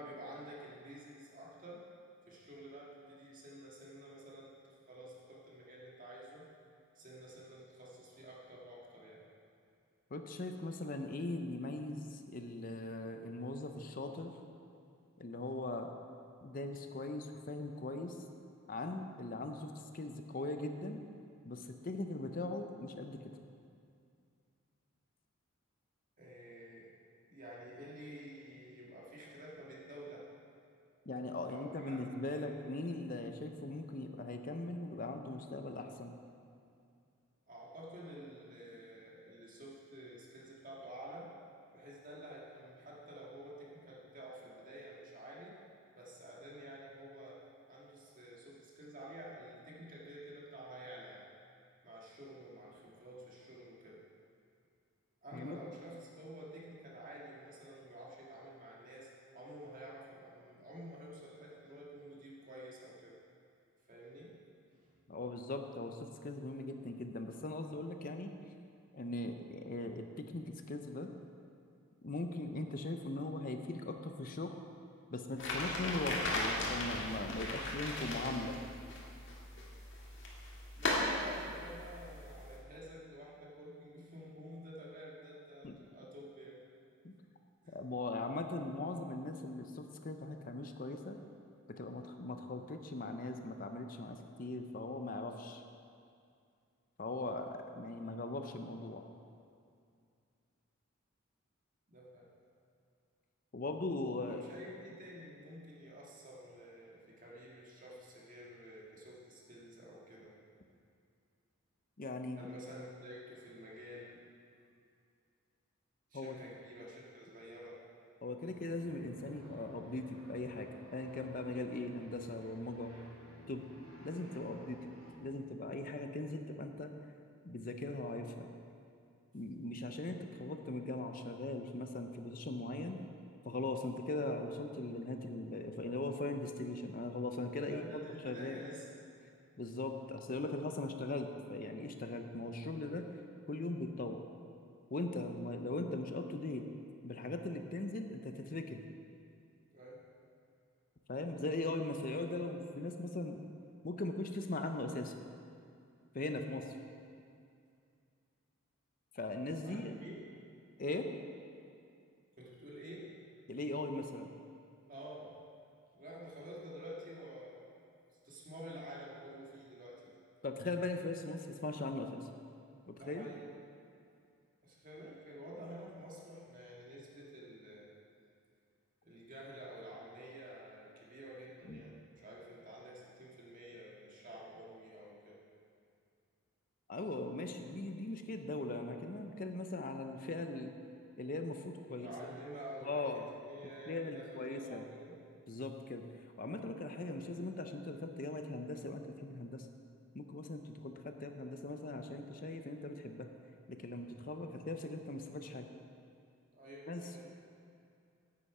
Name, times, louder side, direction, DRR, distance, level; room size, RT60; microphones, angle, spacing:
voice 1, 0.0-1.9 2.3-6.5 7.0-9.2 26.2-26.9 27.3-30.2 31.4-32.0 32.3-32.6 37.5-41.3 41.7-45.6 45.9-47.4 47.7-51.3 51.8-54.0 55.2-63.2 63.9-64.4 64.7-64.9 80.7-86.6 87.6-87.8 101.9-102.3 104.3-110.3 112.4-114.3 116.1-117.8 137.6-138.9 149.7-150.0 159.6-160.2 162.4-163.1 164.9-165.3 165.9-167.7 168.2-170.1 172.9-173.5 174.6-177.9 179.0-185.4 191.9-195.2 206.5-207.3, equal, 40° right, -4 dB, 1.9 m, -50 dB
voice 2, 10.1-14.4 15.2-15.9 16.4-18.2 18.7-21.0 21.4-23.2 31.1-36.1 55.3-55.6 65.1-68.3 68.9-71.1 72.0-74.6 75.1-78.6 85.6-85.8 87.0-87.1 87.7-91.2 91.8-95.6 97.0-99.1 103.5-104.4 112.0-112.5 116.1-116.4 118.2-122.9 123.5-123.7 124.0-124.9 125.2-126.9 127.4-128.5 129.3-133.0 133.4-138.6 139.6-143.1 143.5-144.2 144.9-146.7 147.0-148.9 151.1-153.4 153.8-155.1 156.1-156.7 159.1-159.9 160.8-161.1 163.5-164.3 170.4-172.3 172.9-173.3 181.7-181.8 186.9-190.7 191.2-192.3 192.8-193.3 193.9-194.8 195.5-196.0 196.4-199.7 200.1-203.3 203.7-205.7 206.9-207.0, left 2 dB, 40° left, 6 dB, 0.6 m, -40 dB
sound 1, 75.4-82.6, left 2 dB, 60° left, 1.8 m, -38 dB
sound 2, 118.4-125.1, right 1 dB, 85° right, 2.5 m, -56 dB
9.7 x 8.6 x 4.9 m, 2.4 s
head